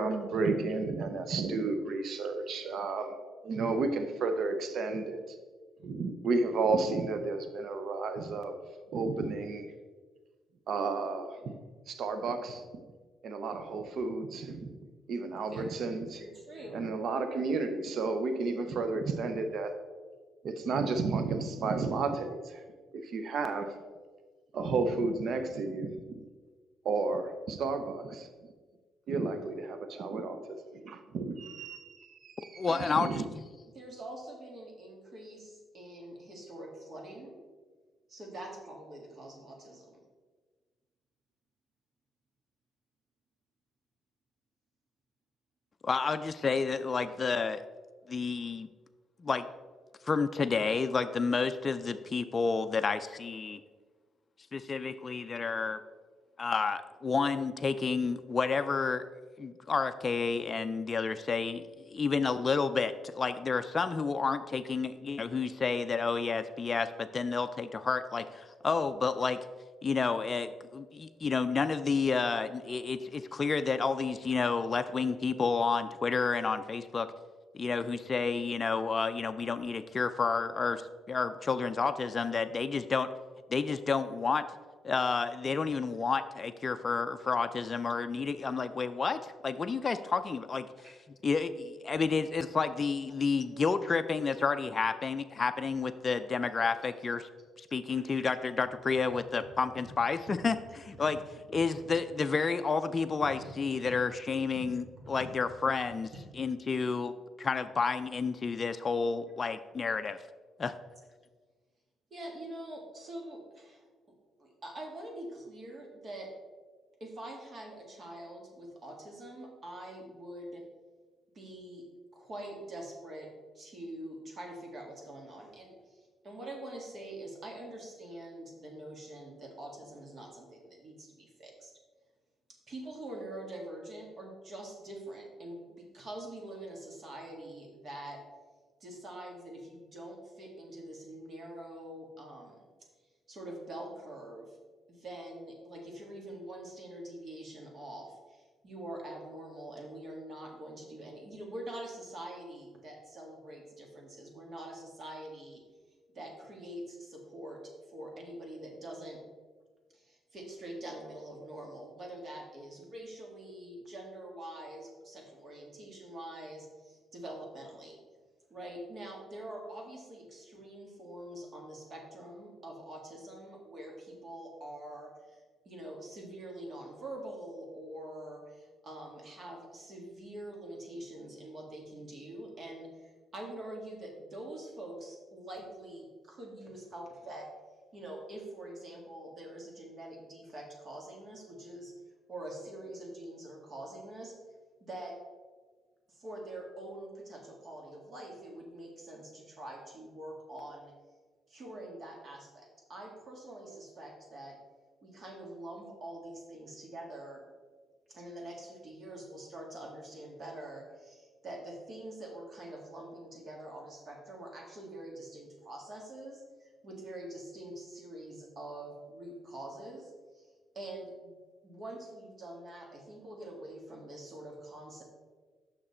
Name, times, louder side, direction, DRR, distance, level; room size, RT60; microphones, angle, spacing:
voice 1, 0.0-3.2 3.4-5.4 5.8-8.6 8.9-9.7 10.7-11.6 11.9-12.6 13.2-14.8 15.1-16.2 16.7-19.7 20.4-22.6 22.9-23.8 24.5-26.2 26.8-28.3 29.1-33.3, right 3 dB, 65° right, 8 dB, 0.6 m, -32 dB
voice 2, 16.1-16.8 32.7-33.2 33.7-37.4 38.1-40.0 47.0-47.1 90.8-90.9 93.2-93.3 93.5-93.6 97.9-98.2 99.1-99.2 103.8-104.0 110.0-110.1 112.1-113.9 114.4-116.3 117.0-120.6 121.3-121.8 122.1-123.3 123.5-131.7 132.7-138.2 138.8-142.7 143.3-144.6 144.9-155.6 156.1-157.6 157.9-159.2 159.9-168.0 168.5-187.5 187.9-191.9 192.3-194.3 194.8-195.1 196.1-200.9 201.5-204.6 205.0-207.4 208.1-220.5 220.7-221.4 221.6-225.0, right 1 dB, 50° right, 0 dB, 2.0 m, -45 dB
voice 3, 32.6-33.1 33.4-33.5 45.8-47.6 48.1-48.7 49.2-49.5 50.0-53.6 54.5-55.8 56.4-59.0 59.4-69.4 69.8-77.1 77.5-83.1 83.5-84.5 84.8-90.7 91.2-97.3 97.6-101.2 101.5-106.1 106.4-107.1 107.4-110.2 110.6-110.7, left 5 dB, 35° left, 9 dB, 0.3 m, -30 dB
6.5 x 5.8 x 4.3 m, 1.4 s
cardioid pair, 90°, 0 cm